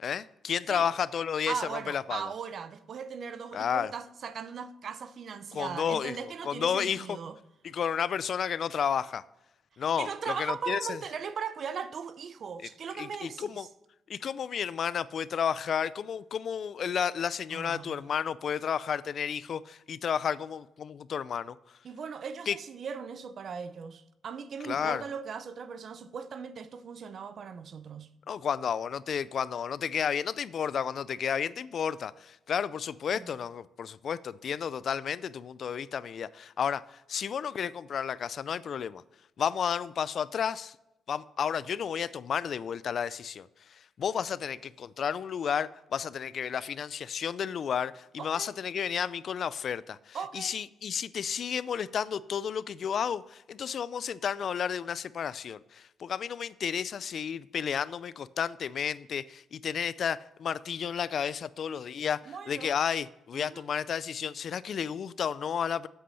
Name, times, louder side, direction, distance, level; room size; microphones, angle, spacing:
voice 1, 0.0-2.3 3.5-3.9 5.5-6.1 6.4-7.2 7.6-9.2 9.8-11.0 13.0-13.7 14.1-21.6 22.5-22.6 24.6-25.0 28.3-36.8 37.1-39.0 39.4-40.7 41.1-43.5 44.0-62.2 62.5-65.9, left 7 dB, 55° left, 0.4 m, -32 dB
voice 2, 1.5-7.4 10.0-13.7 17.5-18.0 21.8-28.1 33.1-33.4 48.2-48.5 50.1-50.6 62.3-62.7 63.3-63.7, right 6 dB, 55° right, 0.7 m, -38 dB
8.5 x 7.8 x 5.6 m
cardioid pair, 110°, 0 cm